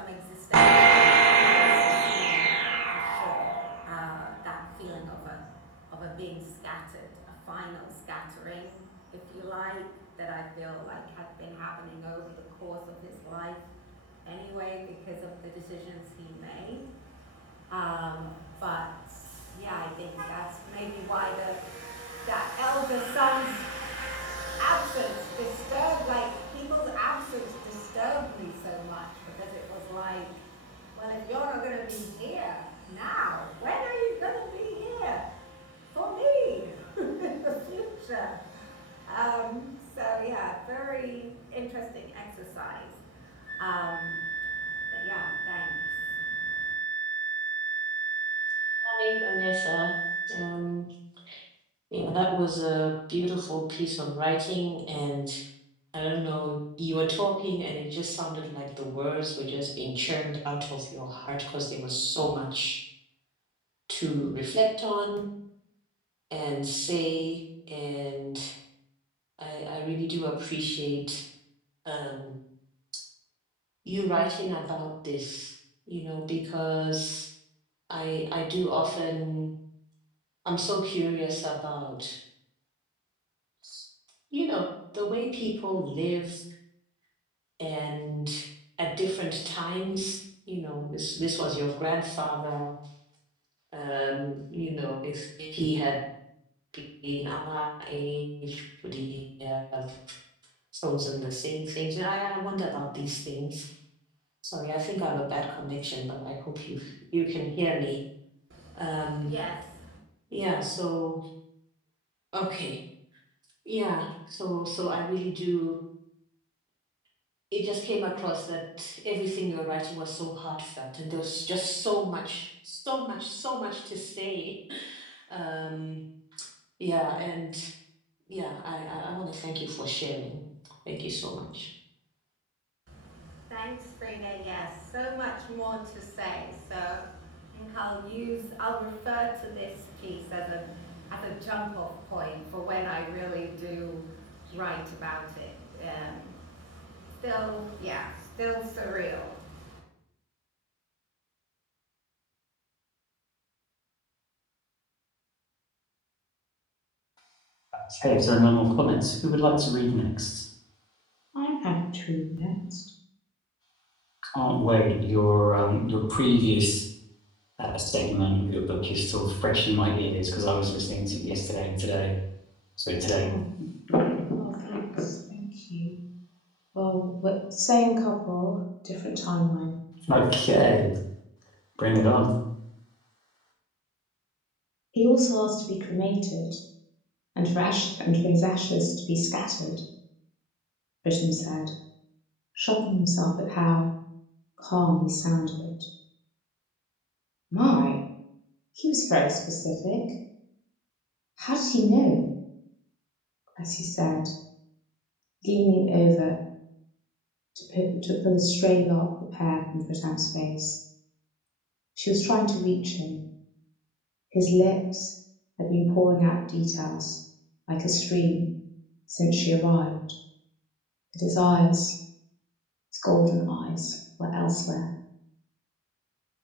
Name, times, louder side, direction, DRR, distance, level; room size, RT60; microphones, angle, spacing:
voice 1, 0.0-46.7 108.5-110.0 132.9-149.8, right 2 dB, 60° right, 0 dB, 0.8 m, -34 dB
sound 1, 0.5-4.0 4.5-4.6, right 5 dB, 85° right, 0.4 m, -21 dB
Wind instrument woodwind instrument, 43.5-50.5, right 4 dB, 50° left, 1.2 m, -31 dB
voice 2, 48.8-50.0 50.3-50.9 51.3-51.4 51.9-55.5 55.9-62.8 63.9-65.2 66.3-67.4 67.7-68.6 69.4-71.2 71.8-72.4 73.9-75.6 75.9-77.3 77.9-79.5 80.4-82.2 83.6-83.9 84.3-84.7 84.9-86.4 87.6-88.4 88.8-90.2 90.5-92.8 93.7-96.0 96.8-98.6 98.9-100.1 100.8-103.7 104.4-108.0 108.7-109.3 110.3-111.2 112.3-112.8 113.7-115.8 117.5-126.0 126.4-126.5 126.8-127.7 128.3-130.4 130.9-131.7, right 1 dB, 20° right, -2 dB, 0.6 m, -31 dB
voice 3, 157.9-160.4 164.3-166.8 167.6-172.1 172.8-173.3 180.1-180.9 181.8-182.3, equal, 20° left, -1 dB, 0.6 m, -24 dB
voice 4, 161.3-162.8 173.2-173.4 173.9-175.9 176.7-179.8 184.9-186.6 187.4-189.7 191.0-191.6 192.6-193.9 194.6-195.7 197.5-198.0 198.8-200.1 201.4-202.3 203.6-204.2 205.4-206.4 207.7-210.8 212.0-213.2 214.3-215.1 215.6-217.2 217.7-218.5 219.1-219.9 221.1-221.9 223.0-224.9, equal, 80° left, -1 dB, 0.6 m, -25 dB
3.0 x 2.0 x 3.3 m, 0.72 s
head